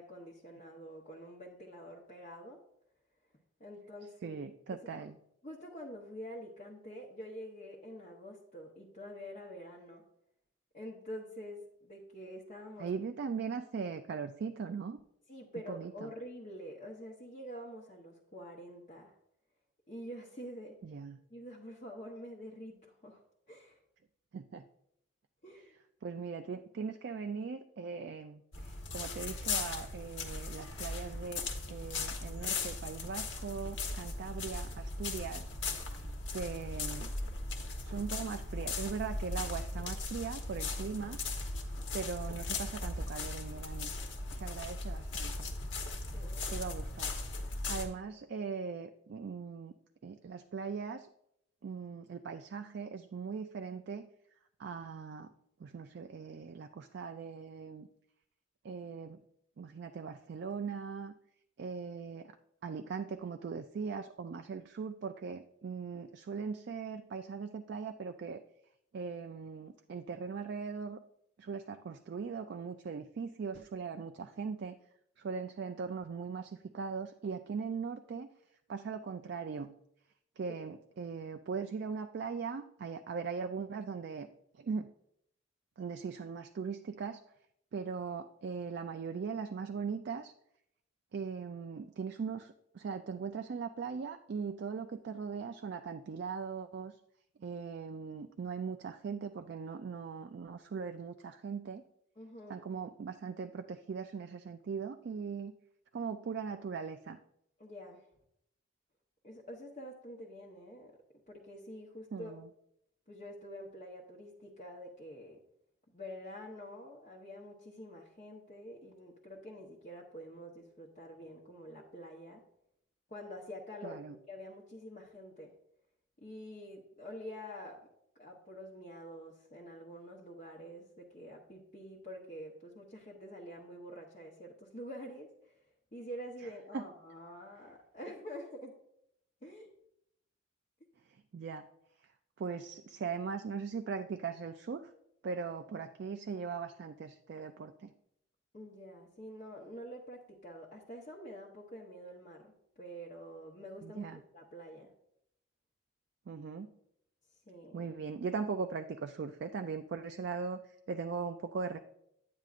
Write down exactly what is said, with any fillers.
acondicionado con un ventilador pegado. Entonces, sí, total. Pues, justo cuando fui a Alicante, yo llegué en agosto y todavía era verano. Entonces, de que estábamos... Ahí también hace calorcito, ¿no? Sí, pero horrible. O sea, sí llegábamos a los cuarenta. Y yo así de... Ya. Ayuda, por favor, me derrito. Pues mira, tienes que venir, eh, como te he dicho, a eh, las playas del de, eh, norte, País Vasco, Cantabria, Asturias, que son un poco más frías. Es verdad que el agua está más fría por el clima, pero no se pasa tanto calor en verano. Se agradece bastante. Te va a gustar. Además, eh, las playas, el paisaje es muy diferente a... pues no sé, eh, la costa de, eh, imagínate, Barcelona, eh, Alicante, como tú decías, o más el sur, porque mm, suelen ser paisajes de playa, pero que eh, el terreno alrededor suele estar construido con muchos edificios, suele haber mucha gente, suelen ser entornos muy masificados, y aquí en el norte pasa lo contrario, que eh, puedes ir a una playa, hay, a ver, hay algunas donde... donde sí son más turísticas, pero eh, la mayoría de las más bonitas eh, tienes unos, o sea, te encuentras en la playa y todo lo que te rodea son acantilados, eh, no hay mucha gente porque no, no, no suele haber mucha gente, uh-huh. Están como bastante protegidas en ese sentido y es como pura naturaleza. Ya, yeah. Eso está bastante bien, ¿eh? Porque sí, justo, mm. pues yo estuve en playa turística de que verano, había muchísima gente y creo que ni siquiera pudimos disfrutar bien como la playa cuando hacía calor, claro. Porque había muchísima gente y olía a puros miados en algunos lugares, de que a pipí, porque pues mucha gente salía muy borracha de ciertos lugares y si era así de... Oh. Ya, pues si además, no sé si practicas el surf, pero por aquí se lleva bastante este deporte. Ya, sí, no, no lo he practicado. Hasta eso me da un poco de miedo el mar, pero me gusta ya. Mucho la playa. Uh-huh. Sí. Muy bien. Yo tampoco practico surf, ¿eh? También por ese lado le tengo un poco de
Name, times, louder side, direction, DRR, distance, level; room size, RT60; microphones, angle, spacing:
voice 1, 0.0-2.6 3.6-4.4 4.7-5.1 5.4-10.0 10.7-12.9 15.3-19.1 19.9-20.8 21.3-23.8 25.4-25.7 46.1-46.7 80.5-80.6 102.2-102.6 107.6-108.1 109.2-111.0 111.3-112.4 113.1-115.4 115.9-122.4 123.1-125.5 126.2-127.8 128.1-135.6 135.9-138.7 139.4-139.7 148.5-154.9 157.5-157.9, equal, 35° left, -3 dB, 0.8 m, -47 dB
voice 2, 4.2-5.2 12.8-15.0 15.7-16.1 20.8-21.2 24.3-24.6 26.0-31.4 31.7-35.5 36.3-37.1 37.8-41.2 41.9-43.9 44.4-45.5 46.5-47.1 47.7-49.7 50.0-51.1 51.6-54.1 54.6-55.3 55.6-57.9 58.6-59.2 59.6-61.1 61.6-62.3 62.6-68.4 68.9-71.0 71.4-74.7 75.2-78.3 78.7-79.7 80.4-84.3 84.6-84.9 85.8-87.2 87.7-90.3 91.1-96.9 97.4-101.8 102.5-105.5 105.9-107.2 112.1-112.5 123.8-124.1 136.7-136.8 141.3-141.7 142.4-144.9 145.2-147.9 153.8-154.2 156.3-156.7 157.7-161.8, right 5 dB, 55° right, 7 dB, 0.3 m, -40 dB
sound 1, 28.5-47.8, left 3 dB, 60° left, 1.1 m, -38 dB
9.3 x 9.0 x 2.4 m, 0.76 s
head